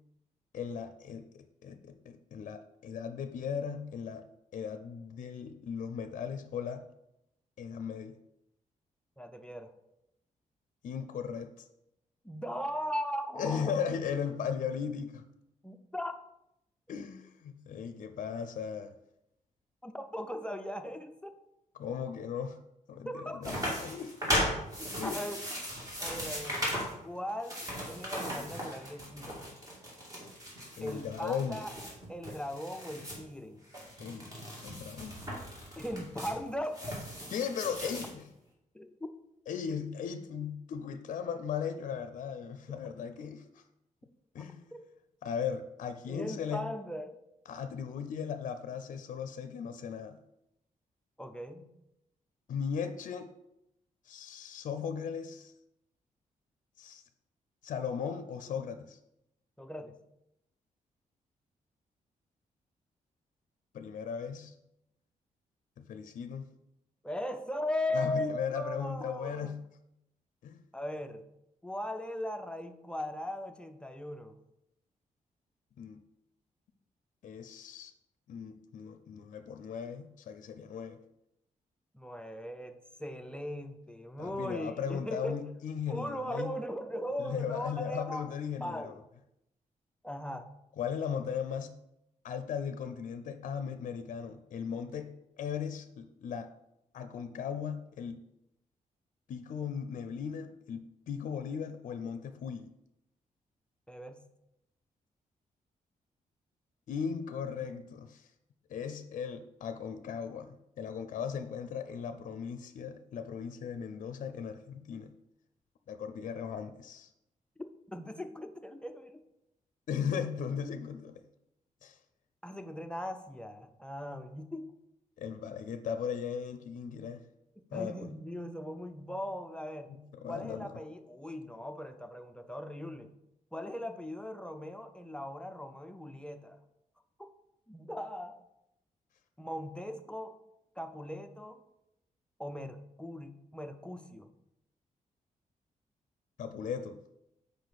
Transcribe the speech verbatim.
en la, en, en- en la edad de piedra, en la edad de los metales o la edad media. Edad de piedra. Incorrecto. ¡No! En el paleolítico. ¡No! Ey, ¿qué pasa? Tampoco sabía eso. ¿Cómo que no? No, mentira, no. A ver, a ver, a ver. ¿Cuál es el animal más grande aquí? El ¿El dragón. panda, el dragón o el tigre? Ey, el dragón. ¿El panda? ¿Qué? Pero, ey, ey, ey, tu, tu quiz está mal, mal hecho, la verdad. La verdad que. A ver, ¿a quién se El le panda. atribuye la, la frase solo sé que no sé nada? Ok. Nietzsche, Sófocles, S- Salomón o Sócrates. Sócrates. Primera vez, te felicito. ¡Eso! La primera pregunta buena. A ver, ¿cuál es la raíz cuadrada de ochenta y uno? Mm, Es nueve por nueve, o sea que sería nueve. nueve, excelente, Papi, le va a muy preguntar a un bien. ingeniero, Uno a ¿ok? uno, no, Le va, no le va a haremos preguntar al ingeniero. pan. Ajá. ¿Cuál es la montaña más alta del continente americano? ¿El monte Everest, la Aconcagua, el pico Neblina, el pico Bolívar o el monte Fuji? Everest. Incorrecto. Es el Aconcagua. El Aconcagua se encuentra en la provincia, la provincia de Mendoza, en Argentina. La cordillera de los Andes. ¿Dónde se encuentra el Everest? ¿Dónde se encuentra? Ah, se encuentra en Asia. Ah, bien. El vale que está por allá en Chiquinquirá. Ay, Ah, Dios pues. mío, somos muy bobos. A ver, ¿cuál es el Bueno, apellido? Uy, no, pero esta pregunta está horrible. ¿Cuál es el apellido de Romeo en la obra Romeo y Julieta? Da. Montesco, Capuleto o Mercurio, Mercucio. Capuleto.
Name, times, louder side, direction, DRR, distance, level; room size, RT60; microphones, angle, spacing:
voice 1, 0.5-4.2 4.5-6.9 7.6-8.1 10.8-11.7 13.4-15.2 16.9-18.9 21.7-22.6 22.9-24.3 25.0-25.1 30.8-31.6 34.0-34.3 34.6-35.1 37.3-38.3 39.5-43.6 44.3-44.7 45.2-46.7 47.5-50.2 52.5-53.3 54.0-55.5 56.8-57.0 57.6-59.0 63.7-64.6 65.8-66.5 67.9-69.6 70.4-70.6 75.8-76.0 77.2-77.9 78.3-81.0 84.2-86.5 87.2-88.9 90.8-91.7 92.2-95.1 95.4-96.5 96.9-98.2 99.3-102.7 106.9-108.3 108.7-115.1 115.9-117.1 119.9-121.2 121.8-122.0 125.2-127.2 127.7-128.1 129.9-130.8 146.4-147.0, left 7 dB, 65° left, 9 dB, 0.5 m, -37 dB
voice 2, 9.2-9.7 12.2-13.7 15.6-16.1 19.8-21.3 23.1-23.8 25.0-25.4 26.0-26.7 27.0-29.4 30.8-31.7 32.1-33.6 35.8-37.0 38.7-38.9 44.7-44.8 46.1-47.2 51.2-51.7 59.6-59.9 67.0-69.5 70.7-71.2 71.6-74.4 81.9-85.4 85.9-88.3 88.6-89.0 90.0-90.5 103.9-104.2 117.9-119.2 122.4-124.7 127.7-129.9 130.3-133.1 133.5-136.6 137.2-137.3 137.7-138.4 139.4-140.3 140.8-141.6 142.4-144.3, left 1 dB, 5° left, 7 dB, 0.4 m, -39 dB
sound 1, 23.4-26.9 27.3-33.2 33.6-38.1, equal, 25° right, 2.0 m, -37 dB
6.6 x 5.0 x 4.0 m, 0.84 s
wide cardioid pair, 155°, 14 cm